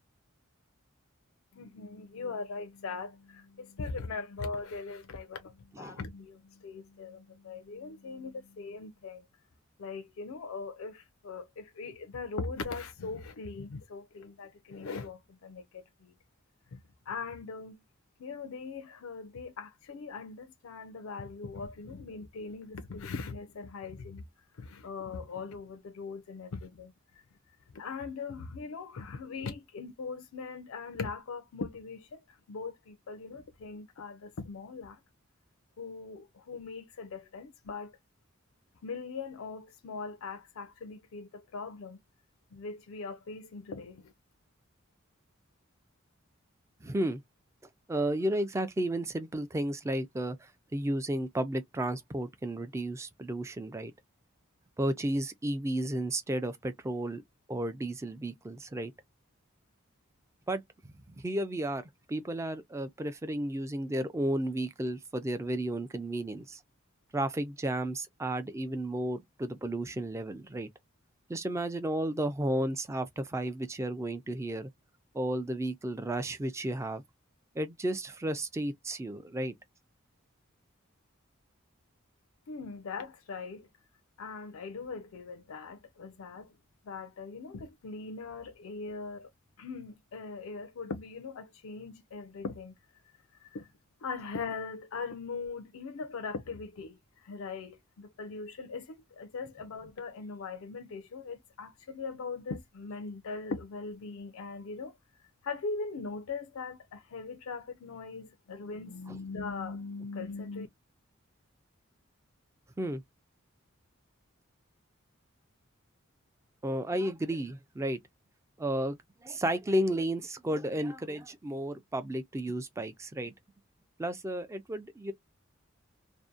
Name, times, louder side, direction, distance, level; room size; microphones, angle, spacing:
voice 1, 1.5-9.3 9.8-16.1 16.7-16.8 17.1-17.8 18.2-24.2 24.5-26.9 27.7-35.0 35.8-37.9 38.8-42.0 42.5-44.1 82.5-83.7 84.2-86.5 86.9-89.3 89.6-92.7 93.4-93.7 94.0-104.9 105.4-110.7, left 4 dB, 75° left, 0.4 m, -40 dB
voice 2, 46.8-47.2 47.9-53.9 54.8-57.2 57.5-58.9 60.5-60.6 61.2-66.6 67.1-70.7 71.3-74.7 75.1-77.0 77.6-79.5 109.1-109.2 112.8-113.0 116.6-118.0 118.6-123.3 124.0-125.1, right 1 dB, 15° right, 0.3 m, -33 dB
2.6 x 2.1 x 2.3 m
head